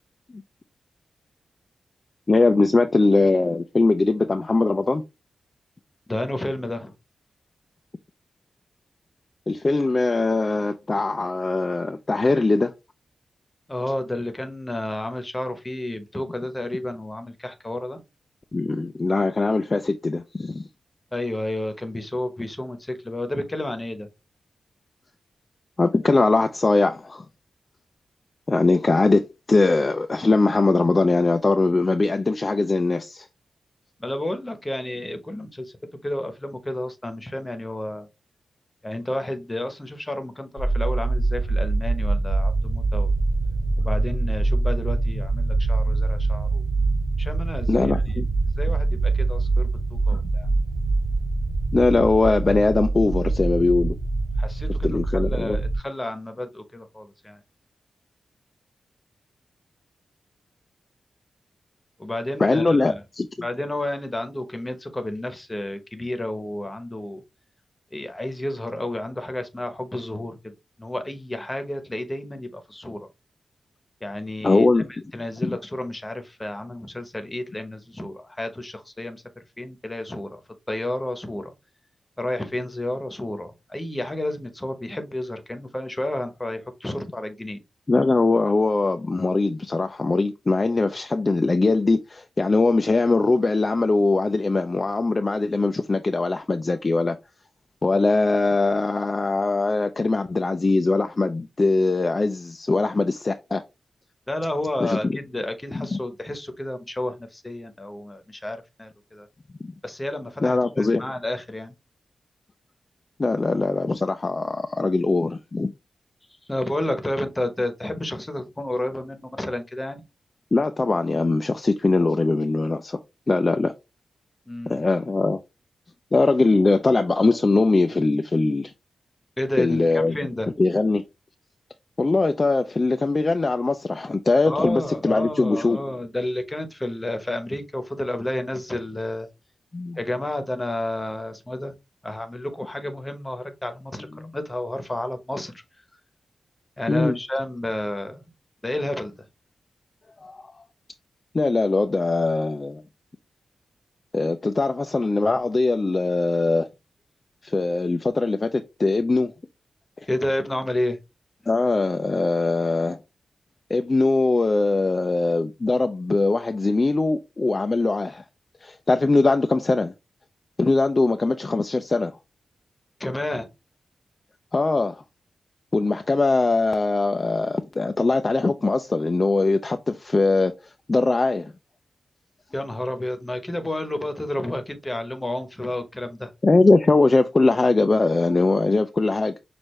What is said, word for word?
ما يا ابني سمعت ال- الفيلم الجديد بتاع محمد رمضان. ده انه فيلم ده. الفيلم آه، بتاع آه، بتاع هيرلي ده. اه، ده اللي كان آه، عامل شعره فيه بتوكة ده تقريبا، وعامل كحكة ورا ده. مم، لا كان عامل فيها ست ده. ايوه ايوه، كان بيسوق بيسوق موتوسيكل بقى. وده بيتكلم عن ايه ده؟ هو بيتكلم على واحد صايع، يعني كعادة آه، أفلام محمد رمضان، يعني يعتبر ما بي- ما بيقدمش حاجة زي الناس. ما انا بقول لك يعني كل مسلسلاته كده وافلامه كده، اصلا مش فاهم يعني هو. يعني انت واحد اصلا شوف شعره لما كان طالع في الاول عامل ازاي في الالماني ولا عبده موتة و- وبعدين شوف بقى دلوقتي عامل لك شعره زرع شعره. مش فاهم انا لا ازاي لا يعني. ازاي واحد يبقى كده اصلا غير بالتوكة وبتاع. لا لا هو بني آدم أوفر زي ما بيقولوا. حسيته شفت كده الإنسان الأوفر. اتخلى اتخلى عن مبادئه كده خالص يعني. مع وبعدين إنه لا. بعدين هو يعني ده عنده كمية ثقة بالنفس كبيرة، وعنده عايز يظهر قوي، عنده حاجة اسمها حب الظهور كده، ان هو اي حاجة تلاقيه دايما يبقى في الصورة. يعني هو دايما تنزل لك صورة، مش عارف عمل مسلسل ايه تلاقيه منزل صورة، حياته الشخصية مسافر فين تلاقي صورة، في الطيارة صورة، رايح فين زيارة صورة، اي حاجة لازم يتصور، بيحب يظهر كأنه فعلا شوية هنح- هيحط صورته على الجنيه. لا لا هو هو مريض بصراحة، مريض، مع إن ما فيش حد من الأجيال دي. يعني هو مش هيعمل ربع اللي عمله عادل إمام، وعمر ما عادل إمام شفنا كده، ولا أحمد زكي، ولا ولا كريم عبد العزيز، ولا احمد عز، ولا احمد السقا. لا لا، هو ما شفت. اكيد اكيد حاسه تحسه كده مشوه نفسيا او مش عارف ماله كده. بس هي لما لا فتحت لا فرقت فظيع. معاه على الاخر يعني. لا لا لا لا بصراحة راجل اور. أنا بقول لك، طيب أنت ت- تحب شخصيتك تكون قريبة منه مثلا كده يعني؟ لا طبعا يا عم، شخصية مين اللي قريبة منه ناقصة؟ لا لا لا. امم. آه، لا راجل طالع بقميص النومي في ال في ال إيه ده؟ في اللي كان ال فين ده؟ بيغني. والله طيب في اللي كان بيغني على المسرح، انت ادخل بس آه اكتب عليه تشوف آه وشوف. آه ده اللي كانت في ال- في أمريكا، وفضل قبلها ينزل آه، يا جماعة ده أنا اسمه إيه ده؟ هعمل لكم حاجة مهمة وهرجع لمصر كرامتها وهرفع علم مصر. يعني أنا مم. مش فاهم آه، ده إيه الهبل ده؟ لا لا الوضع آه، انت تعرف اصلا ان معاه قضية ال- في الفترة اللي فاتت ابنه. إيه ده ابنه عمل إيه؟ آه, آه ابنه آه ضرب واحد زميله وعمل له عاهة. تعرف ابنه ده عنده كام سنة؟ ابنه ده عنده ما كملش خمستاشر سنة. كمان. اه. والمحكمة آه طلعت عليه حكم اصلا انه يتحط في آه، دار رعاية. يا نهار أبيض، ما أكيد أبوه قال له بقى تضرب، وأكيد بيعلمه عنف بقى والكلام ده. آه، يا باشا هو شايف كل حاجة بقى، يعني هو شايف كل حاجة.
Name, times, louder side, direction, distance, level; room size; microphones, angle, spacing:
voice 1, 2.3-5.0 9.5-12.7 18.5-20.7 25.8-27.2 28.5-33.3 47.7-48.3 50.1-50.2 51.7-54.0 54.8-55.6 62.4-63.3 74.4-74.9 75.4-75.6 87.9-97.2 97.8-103.6 104.8-105.2 105.7-106.0 110.4-111.0 113.2-115.7 120.5-123.0 123.3-123.7 124.7-125.4 126.1-128.7 129.6-130.2 130.6-131.0 132.0-135.8 139.7-140.0 146.9-147.2 150.2-150.5 151.3-152.8 154.1-156.7 157.4-159.3 161.5-163.0 163.7-168.2 168.6-169.9 170.6-172.1 174.5-175.0 175.7-181.5 186.4-189.4, left 3 dB, 35° left, 0.4 m, -21 dB
voice 2, 6.1-6.9 13.7-18.0 21.1-24.1 34.0-35.7 36.0-38.1 38.8-43.1 43.8-46.6 47.2-48.0 48.6-50.5 54.4-57.4 62.0-62.8 63.4-67.2 67.9-70.5 70.8-73.1 74.0-80.4 80.7-81.5 82.2-87.6 104.3-109.3 109.8-111.7 116.4-120.0 124.5-124.9 129.4-130.5 134.5-139.3 140.0-141.7 142.0-145.6 146.8-148.2 148.6-149.1 160.1-161.0 173.0-173.5 182.5-186.3, left 1 dB, 15° left, 0.9 m, -31 dB
sound 1, 40.6-55.8, right 3 dB, 70° right, 2.6 m, -24 dB
6.3 x 2.5 x 3.1 m
wide cardioid pair, 95°, 0 cm